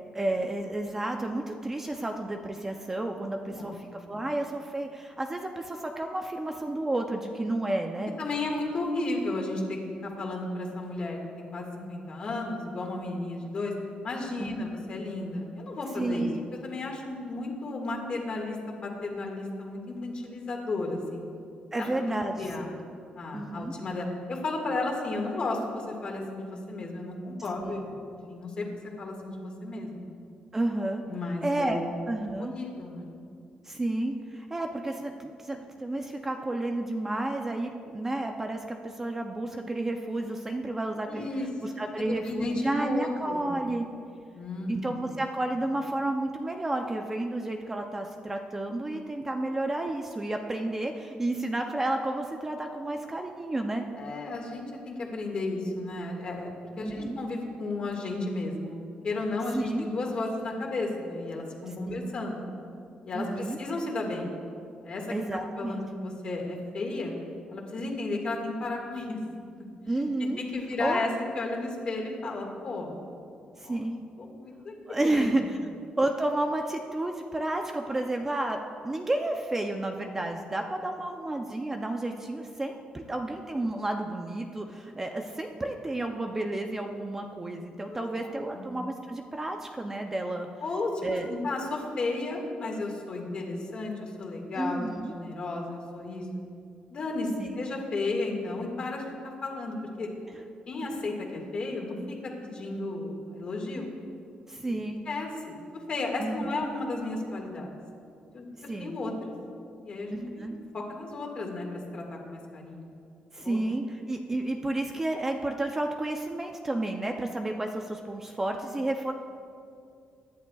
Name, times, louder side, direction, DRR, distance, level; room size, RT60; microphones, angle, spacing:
voice 1, 0.1-8.1 14.4-14.6 16.0-16.4 21.7-22.8 23.3-23.7 27.6-27.8 30.5-31.0 31.4-31.8 32.1-32.5 33.6-41.3 41.6-43.9 44.7-53.9 56.8-57.2 59.5-59.9 61.9-62.0 63.1-63.6 65.1-65.8 69.9-70.4 70.8-71.0 73.6-74.0 74.9-75.6 76.0-78.6 78.8-90.5 91.0-91.3 94.5-95.1 97.4-97.6 104.5-105.0 106.2-106.6 108.7-109.0 110.1-110.6 113.3-119.1, right 2 dB, 15° right, 3 dB, 0.5 m, -31 dB
voice 2, 3.4-3.8 4.1-4.2 8.2-13.7 14.0-16.3 16.6-18.6 18.8-21.3 21.8-21.9 22.4-22.7 23.2-28.7 29.0-30.0 31.1-31.9 32.4-33.1 41.1-41.5 42.0-43.6 44.3-45.2 54.0-62.4 63.0-64.3 64.8-67.2 67.5-69.2 69.5-69.7 70.4-71.1 71.4-72.9 73.6-73.8 74.2-75.3 87.9-88.1 88.5-88.7 90.6-96.3 96.9-97.3 97.6-99.0 99.4-100.1 100.7-102.2 102.4-103.9 104.7-104.8 105.1-105.6 105.9-107.8 108.3-109.3 109.8-112.9 113.4-113.6, left 2 dB, 40° left, 1 dB, 1.8 m, -33 dB
23.0 x 10.5 x 2.3 m, 2.4 s
cardioid pair, 170°, 3 cm